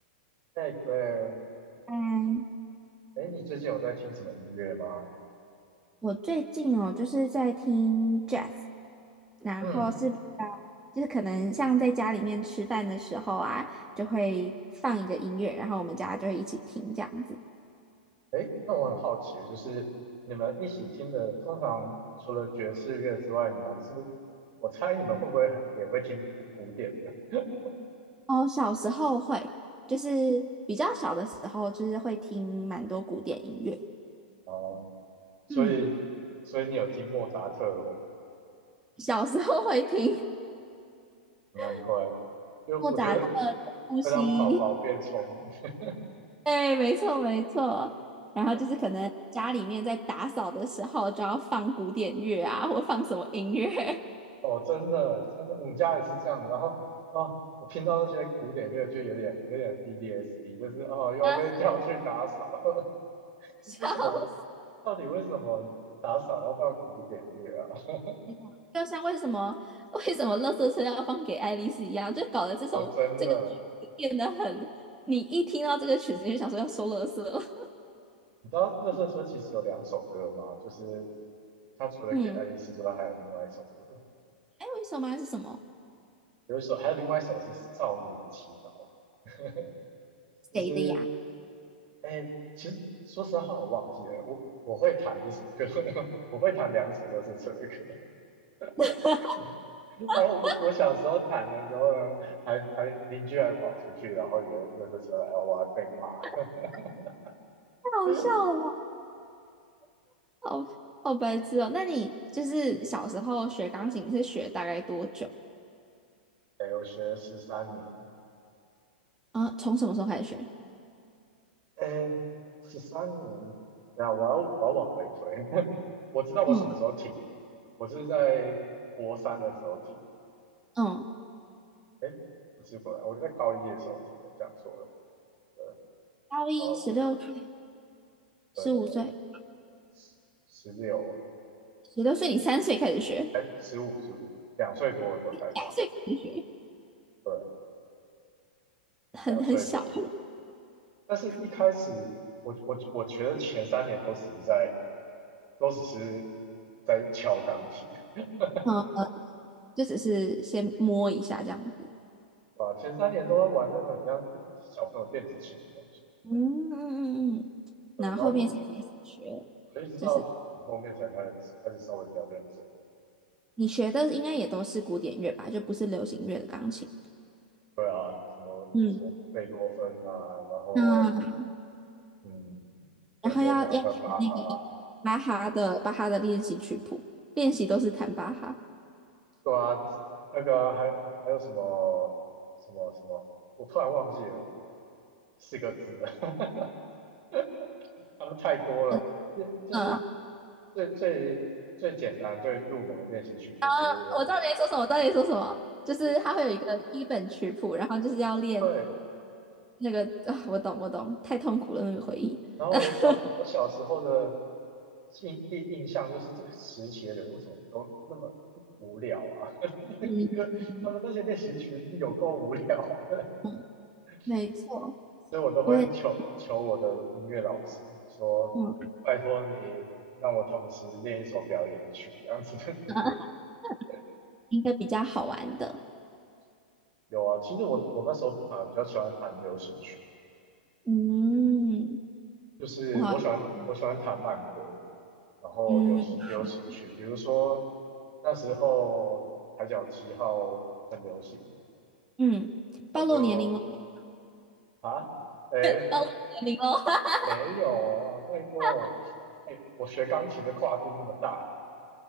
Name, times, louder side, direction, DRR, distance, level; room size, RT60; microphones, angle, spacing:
voice 1, 0.6-1.4 3.2-5.1 9.6-9.9 18.3-19.9 20.2-22.0 22.3-24.1 24.6-27.8 34.5-34.9 35.5-36.0 36.5-38.0 41.5-42.2 42.7-43.3 44.0-46.0 54.4-56.7 57.1-57.4 57.7-62.9 63.8-64.2 64.8-65.7 66.0-68.4 72.7-73.5 78.5-81.1 81.8-84.0 86.5-88.9 89.3-89.7 90.5-91.0 92.0-92.3 92.6-92.8 93.1-98.0 98.6-98.9 100.0-107.3 108.1-108.3 116.6-118.0 121.8-122.2 122.7-123.6 124.0-125.7 126.1-127.2 127.8-128.6 129.0-130.0 132.0-132.2 132.7-134.0 134.4-134.9 135.6-135.8 136.6-136.8 138.6-139.0 140.0-140.1 140.5-141.1 143.3-144.3 144.6-145.6 147.2-147.5 149.3-149.9 151.1-152.1 152.4-154.8 155.6-156.3 156.9-158.7 162.6-164.4 164.7-165.8 168.0-168.4 169.7-170.3 170.7-171.3 171.6-172.7 177.8-178.7 179.0-181.1 182.2-182.6 183.2-184.6 189.4-189.9 190.3-192.2 192.7-193.2 193.6-194.5 195.4-196.7 197.3-197.7 198.2-199.0 199.4-200.0 200.7-201.5 201.8-204.2 206.1-206.2 208.6-208.9 212.6-214.4 215.1-220.5 220.8-223.3 224.1-224.2 225.3-228.5 229.0-229.9 230.2-232.8 233.9-234.0 237.1-240.0 242.6-244.8 245.4-246.0 246.3-247.7 248.2-249.3 249.6-250.6 250.9-251.5 252.9-253.5 254.8-255.1 255.5-255.9 257.3-258.9 259.5-261.5, right 9 dB, 45° right, 4 dB, 4.6 m, -32 dB
voice 2, 1.9-2.5 6.0-8.5 9.4-10.6 11.0-14.6 14.8-17.4 28.3-29.5 29.9-33.8 35.5-35.8 39.0-40.2 41.6-41.8 42.8-43.5 43.9-44.6 46.5-47.9 48.4-54.0 61.2-61.4 63.7-64.3 68.4-68.5 68.7-69.6 69.9-72.9 73.2-73.3 74.0-74.7 75.1-77.7 82.1-82.4 84.6-85.6 90.5-91.1 98.8-99.4 100.1-100.6 107.8-108.7 110.4-110.7 111.0-115.3 119.3-120.5 126.5-126.7 130.8-131.0 136.3-137.5 138.6-139.1 142.0-143.3 145.6-146.4 149.1-150.1 158.7-159.1 159.8-161.9 166.2-167.5 168.0-168.5 169.1-169.4 170.0-170.1 173.6-176.9 178.7-179.0 180.7-181.5 183.2-183.9 184.2-184.4 185.0-187.0 187.4-188.6 198.9-199.0 199.7-200.0 203.6-205.6 205.9-208.7 209.8-212.4 212.7-213.2 220.0-220.4 220.8-220.9 223.4-223.6 224.3-224.9 225.7-225.9 228.5-228.7 232.9-233.2 233.6-233.8 234.5-235.8 240.9-242.0 242.9-243.2 243.6-243.7 245.7-246.5 252.2-252.5 252.9-253.6 255.6-257.4 258.6-258.9, right 3 dB, 15° right, 5 dB, 1.7 m, -29 dB
26.0 x 25.0 x 8.3 m, 2.4 s
hypercardioid pair, 115°, 5 cm